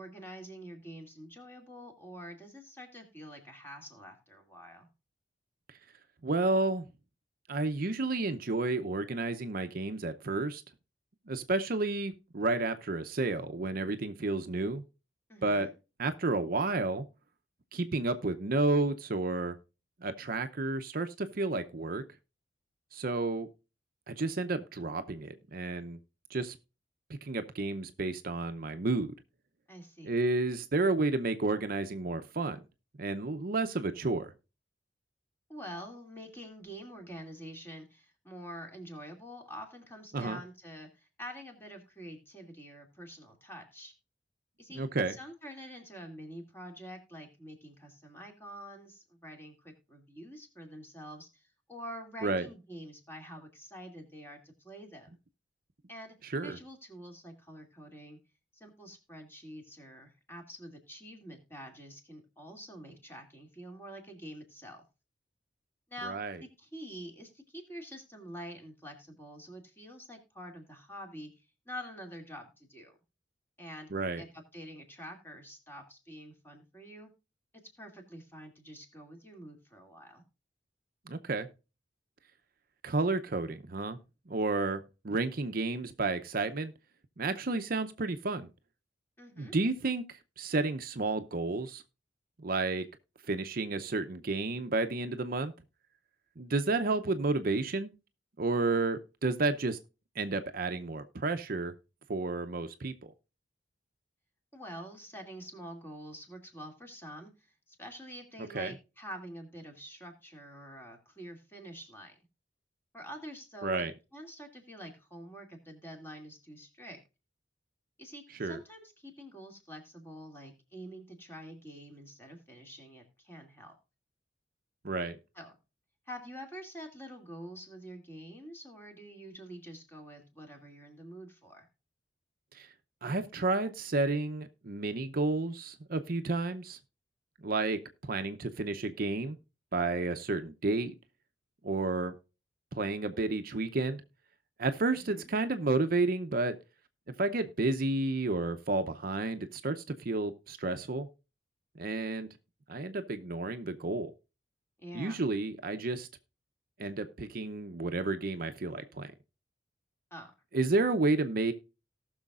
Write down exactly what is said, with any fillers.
organizing your games enjoyable, or does it start to feel like a hassle after a while? Well, I usually enjoy organizing my games at first, especially right after a sale when everything feels new. Hmm. But after a while, keeping up with notes or a tracker starts to feel like work. So I just end up dropping it and just picking up games based on my mood. I see. Is there a way to make organizing more fun and less of a chore? Well, making game organization more enjoyable often comes Uh huh. down to adding a bit of creativity or a personal touch. You see, Okay. some turn it into a mini project like making custom icons, writing quick reviews for themselves, or Right. ranking games by how excited they are to play them. And Sure. visual tools like color coding, simple spreadsheets, or apps with achievement badges can also make tracking feel more like a game itself. Now, the Right. key is to keep your system light and flexible so it feels like part of the hobby, not another job to do. And if Right. updating a tracker stops being fun for you, it's perfectly fine to just go with your mood for a while. Okay. Color coding, huh? Or ranking games by excitement actually sounds pretty fun. Hmm. Do you think setting small goals, like finishing a certain game by the end of the month, does that help with motivation? Or does that just end up adding more pressure for most people? Well, setting small goals works well for some, especially if they like Okay. having a bit of structure or a clear finish line. For others, though, it Right. can start to feel like homework if the deadline is too strict. You see, Sure. sometimes keeping goals flexible, like aiming to try a game instead of finishing it, can help. Right. So, have you ever set little goals with your games, or do you usually just go with whatever you're in the mood for? I've tried setting mini goals a few times, like planning to finish a game by a certain date or playing a bit each weekend. At first, it's Hmm. kind of motivating, but if I get busy or fall behind, it starts to feel stressful and I end up ignoring the goal. Yeah. Usually, I just end up picking whatever game I feel like playing. Oh. Is there a way to make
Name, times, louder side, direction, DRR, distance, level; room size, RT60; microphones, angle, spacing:
voice 1, 0.0-4.9 15.3-15.7 29.7-30.2 35.5-43.9 44.6-44.8 45.1-51.4 51.7-55.2 55.9-56.1 56.4-58.2 58.5-64.8 65.9-66.1 66.4-72.9 73.6-73.9 74.2-77.1 77.8-80.2 89.2-89.5 104.5-112.2 112.9-113.8 114.1-117.0 118.0-123.8 125.3-125.6 126.1-131.7 144.9-145.3 154.8-155.2 160.1-160.3, equal, 15° left, 3 dB, 2.5 m, -47 dB
voice 2, 6.2-6.9 7.5-10.6 11.3-14.8 15.4-15.7 16.0-17.0 17.7-19.6 20.0-22.0 22.9-23.5 24.1-26.0 26.3-26.6 27.2-29.1 30.0-32.6 33.0-34.3 40.1-40.4 44.7-45.2 52.2-52.5 56.2-56.6 66.0-66.4 73.9-74.2 81.1-81.5 82.8-84.0 84.3-86.7 87.2-88.5 89.4-91.8 92.4-92.8 93.3-95.5 96.4-97.9 98.4-99.8 100.2-101.7 102.1-103.1 108.5-108.7 113.6-113.9 118.4-118.6 124.8-125.2 132.5-132.7 133.0-136.8 137.4-139.4 139.7-140.9 141.6-142.1 142.7-144.0 144.6-146.6 147.2-151.1 151.8-152.3 152.7-154.1 154.9-156.1 156.8-159.1 160.5-161.5, right 3 dB, 50° right, 9 dB, 0.7 m, -31 dB
18.5 x 6.3 x 2.4 m, 0.30 s
head